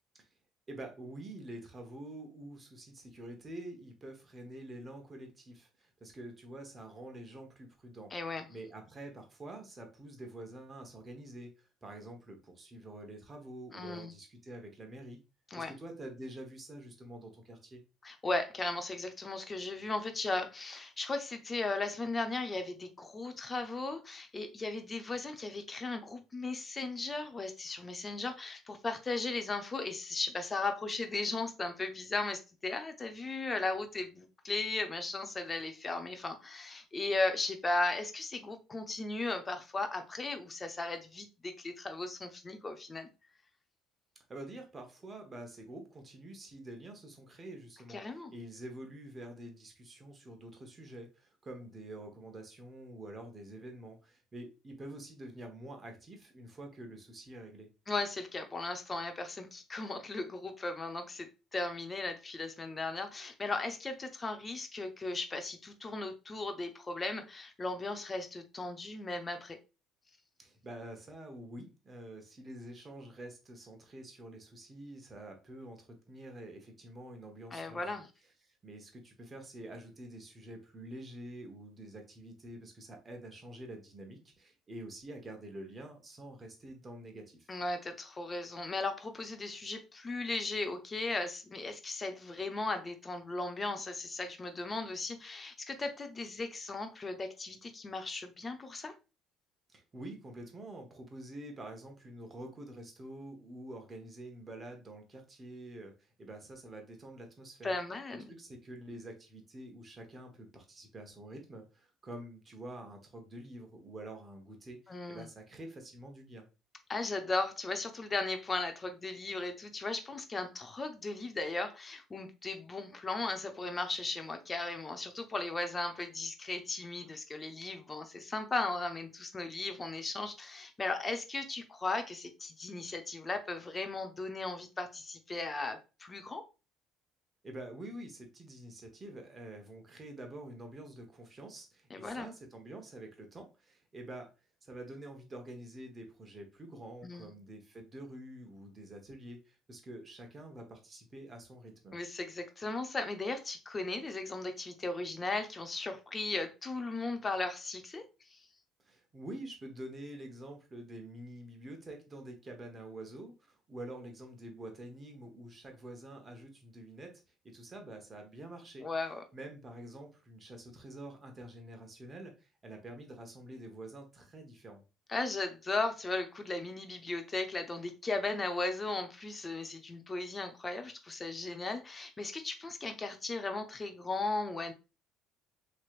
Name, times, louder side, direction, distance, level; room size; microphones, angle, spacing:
voice 1, 0.7-8.1 8.5-11.5 11.8-15.2 15.6-17.8 44.3-57.7 70.4-78.0 78.6-87.5 99.7-107.8 108.3-116.4 137.4-144.3 144.6-152.0 158.8-167.1 167.4-168.8 169.3-174.8, right 1 dB, 30° right, 1.1 m, -47 dB
voice 2, 8.1-8.5 13.7-14.1 15.5-15.7 18.0-43.1 47.9-48.3 57.9-69.6 77.5-78.1 87.5-98.9 107.6-108.3 114.9-115.3 116.9-136.4 141.9-142.3 147.0-147.3 151.9-158.4 168.8-169.2 175.1-184.7, left 3 dB, 25° left, 0.6 m, -36 dB
3.1 x 2.9 x 2.4 m
supercardioid pair, 80°, 0 cm